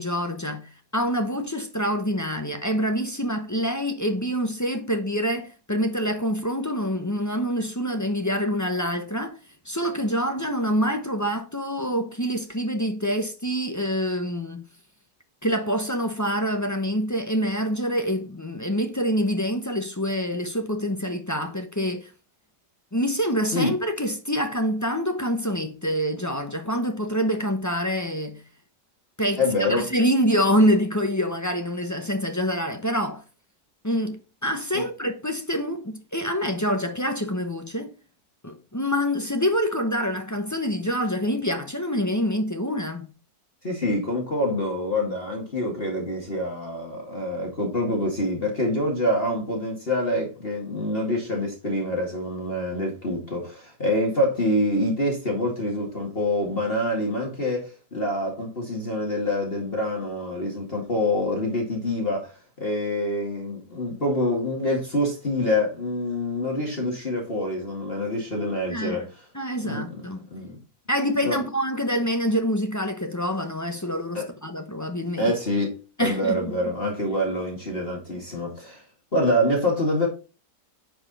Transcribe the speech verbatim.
Giorgia ha una voce straordinaria, è bravissima. Lei e Beyoncé, per dire, per metterle a confronto, non, non hanno nessuna da invidiare l'una all'altra, solo che Giorgia non ha mai trovato chi le scrive dei testi ehm, che la possano far veramente emergere e, e mettere in evidenza le sue, le sue potenzialità, perché mi sembra Mm. sempre che stia cantando canzonette Giorgia, quando potrebbe cantare È pezzi alla vero. Celine Dion, dico io, magari non esa- senza esagerare, però mm, ha Mm. sempre queste... mu- E a me Giorgia piace come voce, m- ma se devo ricordare una canzone di Giorgia che mi piace, non me ne viene in mente una. Sì, sì, concordo, guarda, anch'io credo che sia eh, co- proprio così, perché Giorgia ha un potenziale che non riesce ad esprimere, secondo me, del tutto. E infatti i testi a volte risultano un po' banali, ma anche la composizione del, del brano risulta un po' ripetitiva, e proprio nel suo stile, mh, non riesce ad uscire fuori, secondo me, non riesce ad Eh, emergere. eh, Mm, esatto. mm, Eh, dipende un po' no. anche dal manager musicale che trovano, eh, sulla loro Eh, strada, eh probabilmente. sì, è vero, è vero, anche quello incide tantissimo. Guarda, mi ha fatto davvero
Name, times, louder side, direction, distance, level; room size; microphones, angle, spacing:
voice 1, 0.0-9.4 9.6-14.6 15.4-22.1 22.9-28.4 29.2-33.2 33.8-37.9 38.4-43.1 68.4-69.1 69.3-70.2 70.9-75.3 76.0-76.5, equal, 15° left, 0.6 m, -26 dB
voice 2, 29.4-29.9 34.7-34.9 43.6-62.3 62.6-69.2 69.6-70.0 70.3-70.6 71.2-71.4 74.1-74.3 75.2-78.8 79.1-80.1, left 1 dB, 35° left, 2.3 m, -26 dB
9.5 x 4.9 x 4.1 m
omnidirectional pair, 1.8 m